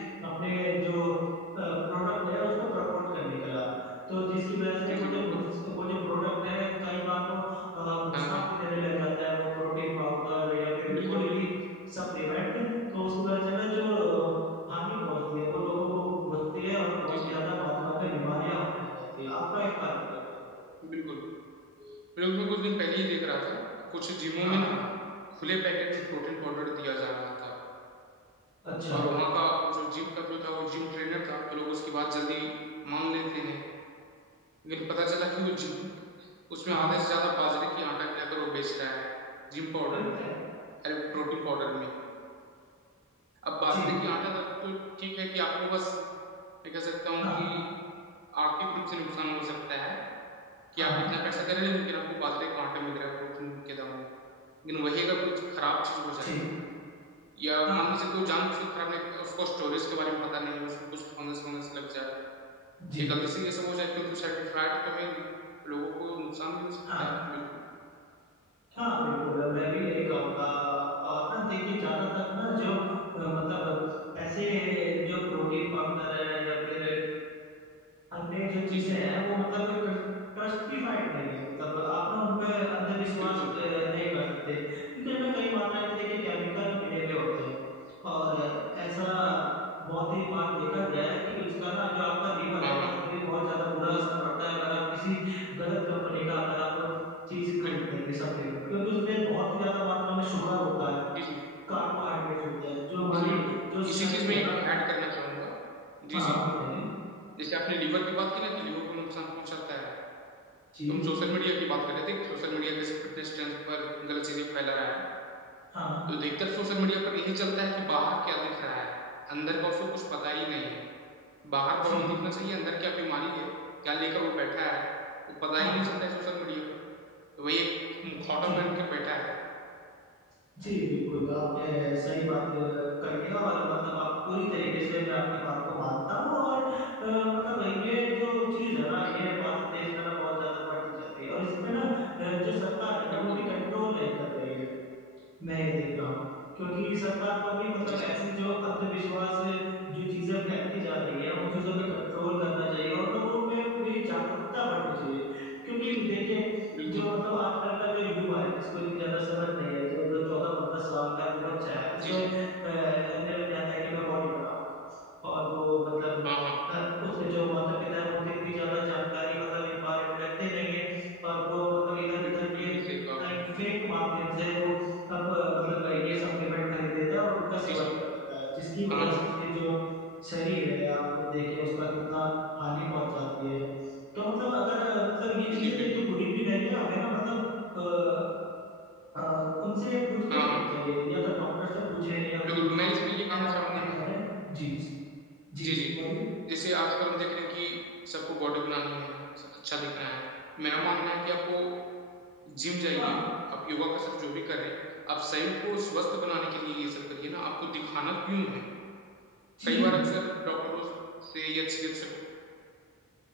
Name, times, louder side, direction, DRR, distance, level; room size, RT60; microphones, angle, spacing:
voice 1, 0.2-1.1 1.5-3.7 4.1-11.4 11.9-12.7 12.9-14.3 14.7-20.2 24.4-24.7 28.6-29.0 36.7-36.9 39.9-40.3 43.7-43.9 47.2-47.4 50.7-51.1 56.2-56.4 57.7-57.8 62.8-63.1 66.8-67.1 68.7-73.8 74.1-77.0 78.1-80.0 80.3-87.5 88.0-89.4 89.8-96.8 97.3-101.0 101.7-103.4 103.7-104.6 106.1-106.8 110.7-111.0 115.7-116.0 121.8-122.0 125.6-125.8 128.0-128.1 128.4-128.6 130.6-144.6 145.4-146.1 146.5-149.6 149.9-156.5 156.8-164.5 165.2-166.2 166.7-170.8 171.2-172.7 173.2-174.7 175.1-179.1 179.4-179.7 180.2-182.3 182.6-183.6 184.1-187.4 187.7-188.3 189.1-192.9 193.3-194.2 194.5-194.8 195.5-196.2 202.9-203.1 209.6-210.0, left 1 dB, 20° right, -14 dB, 1.3 m, -31 dB
voice 2, 4.9-5.4 8.1-8.4 10.9-11.5 17.1-17.4 20.8-21.2 21.8-23.6 23.9-24.9 25.3-27.6 28.9-32.5 32.8-33.6 34.6-35.8 36.2-39.1 39.5-40.2 40.8-42.0 43.4-46.1 46.6-47.6 48.3-50.0 50.8-54.1 54.6-56.3 57.4-62.1 63.0-65.2 65.6-67.6 78.7-79.0 83.2-83.5 89.2-89.5 90.9-91.2 92.6-92.9 97.6-98.0 101.1-101.4 103.1-103.5 103.9-105.5 106.0-106.4 107.4-109.9 110.9-115.0 116.1-118.9 119.3-120.8 121.4-123.5 123.8-124.9 125.3-126.8 127.4-127.7 128.0-129.4 143.1-143.4 147.9-148.1 155.9-156.0 156.7-157.1 162.0-162.3 166.2-166.6 172.2-173.4 177.7-177.9 178.9-179.2 185.5-186.0 190.3-190.6 192.4-194.1 195.6-195.9 196.5-199.2 199.5-200.2 200.6-201.7 202.5-203.2 203.5-204.7 205.1-208.6 209.7-210.9 211.2-212.1, right 1 dB, 45° right, 0 dB, 0.4 m, -32 dB
2.6 x 2.5 x 3.9 m, 2.3 s
head